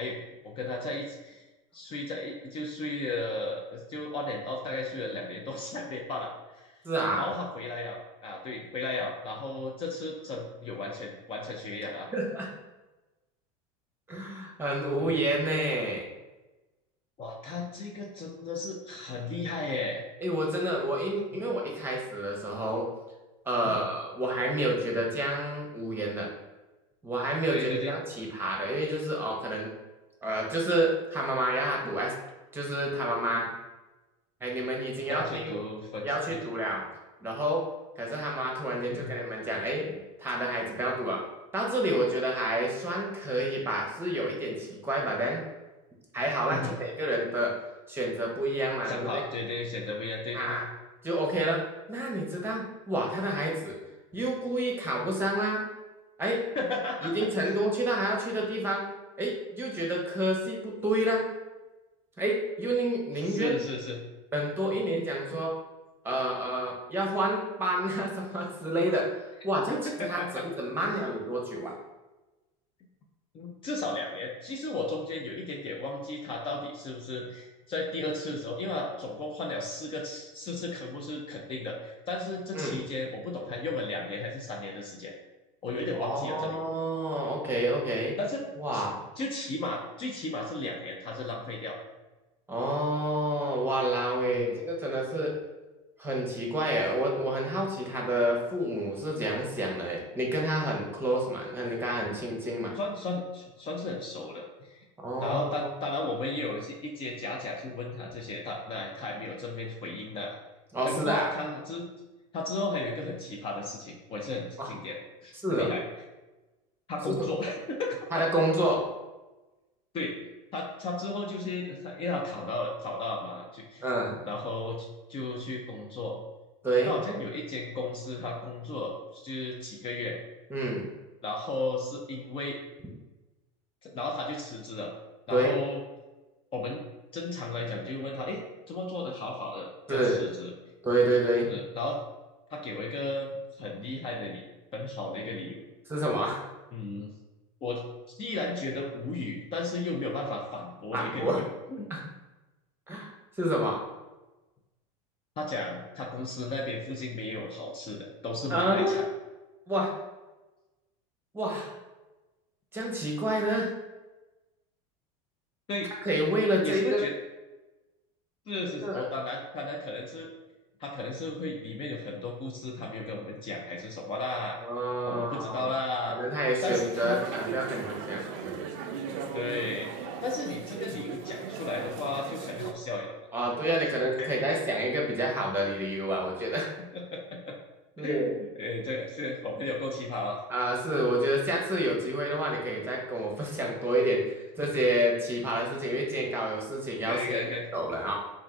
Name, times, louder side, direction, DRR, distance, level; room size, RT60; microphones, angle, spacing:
voice 1, 0.0-1.4 1.7-6.8 7.2-12.1 15.0-15.1 17.2-20.0 23.6-23.8 27.5-27.9 35.1-36.1 38.9-39.1 46.5-46.8 48.9-50.6 56.5-57.1 63.2-64.0 65.3-65.4 69.7-70.5 70.8-71.0 73.3-85.1 85.6-86.6 88.2-88.4 88.7-88.8 89.2-91.8 94.2-94.6 102.7-104.8 105.2-110.4 110.8-111.9 112.3-115.9 116.9-118.3 119.9-120.2 120.5-123.9 124.2-126.2 126.8-130.2 131.2-132.6 133.8-134.9 135.3-135.8 136.5-136.8 137.1-140.5 141.5-142.0 142.5-144.5 144.7-145.6 146.7-147.1 147.6-147.8 148.2-151.9 155.4-159.0 165.7-165.9 166.6-167.1 168.5-170.3 170.8-174.6 175.1-176.2 176.6-177.2 179.3-183.2 184.2-184.7 186.5-187.5 188.0-190.4 197.1-197.7, left 2 dB, 30° left, 0 dB, 0.4 m, -35 dB
voice 2, 6.8-7.3 12.1-12.5 14.1-16.1 20.2-22.8 23.5-26.3 27.0-29.7 30.2-32.1 32.5-33.5 34.4-35.6 36.0-36.8 37.2-37.7 38.0-41.2 41.5-45.4 46.1-47.5 47.9-49.2 50.3-50.6 51.0-51.6 51.9-53.7 54.1-55.6 56.2-56.4 57.0-58.8 59.2-61.3 62.2-63.6 64.3-65.5 66.0-71.7 82.5-82.8 86.0-88.2 88.6-89.0 92.5-95.3 96.0-102.8 105.0-105.7 110.7-111.3 114.6-114.7 115.4-115.7 117.1-117.2 118.1-118.8 123.8-124.2 126.6-126.9 130.5-130.9 135.3-135.5 139.9-140.2 140.8-141.5 145.9-146.4 150.9-151.4 151.9-152.0 152.9-153.1 153.4-153.8 158.5-159.0 159.7-159.9 161.3-161.7 162.7-163.7 166.0-167.0 168.8-169.1 174.6-175.7 176.1-178.6 183.3-186.7 188.0-188.4 190.5-197.5 197.7-198.1, right 1 dB, 10° right, -1 dB, 0.7 m, -29 dB
sound 1, 176.6-182.7, right 7 dB, 65° right, 0.4 m, -37 dB
3.6 x 2.5 x 3.4 m, 1.1 s
supercardioid pair, 130°, 18 cm